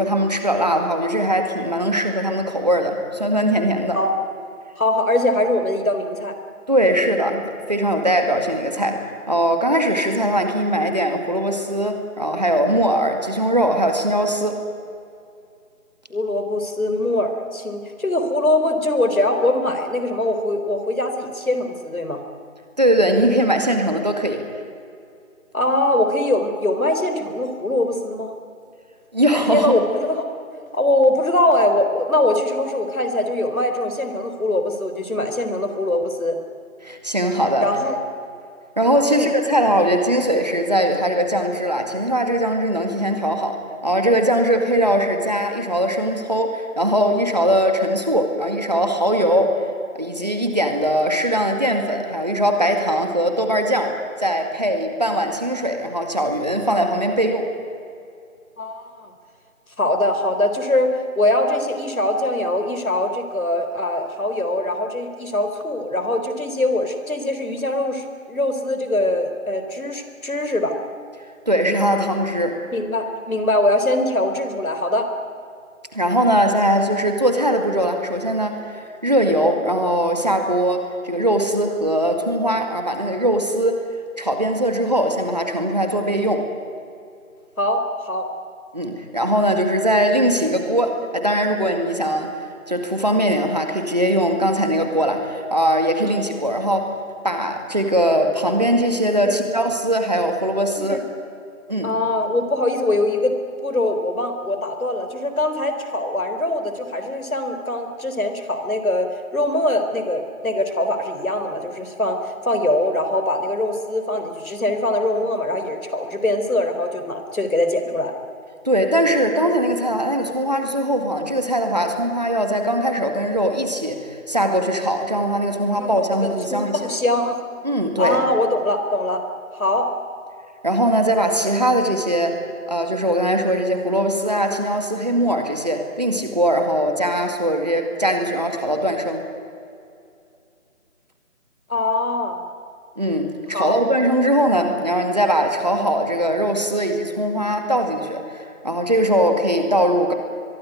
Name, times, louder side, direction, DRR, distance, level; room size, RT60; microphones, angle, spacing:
voice 1, 0.0-4.0 6.7-14.6 22.8-24.5 29.1-29.8 36.8-37.7 38.8-49.7 49.9-57.5 71.5-72.6 75.9-83.8 84.2-86.5 88.7-92.3 92.7-96.9 97.2-101.0 101.7-102.0 118.6-126.8 127.6-128.2 130.6-132.4 132.7-139.2 143.0-150.1, equal, 30° right, 5 dB, 2.1 m, -20 dB
voice 2, 4.8-6.3 16.1-22.2 25.5-28.3 29.5-30.2 30.7-36.4 37.6-38.0 39.1-39.3 58.6-59.1 59.8-60.9 61.2-70.7 72.7-75.1 87.6-88.3 99.2-99.3 100.8-101.0 101.8-103.3 103.6-118.1 125.7-125.9 126.5-127.4 128.0-129.2 129.5-129.9 141.7-142.4 143.5-143.8, left 1 dB, 80° left, 7 dB, 4.2 m, -22 dB
23.5 x 22.5 x 9.5 m, 2.4 s
figure-of-eight pair, 180°, 42 cm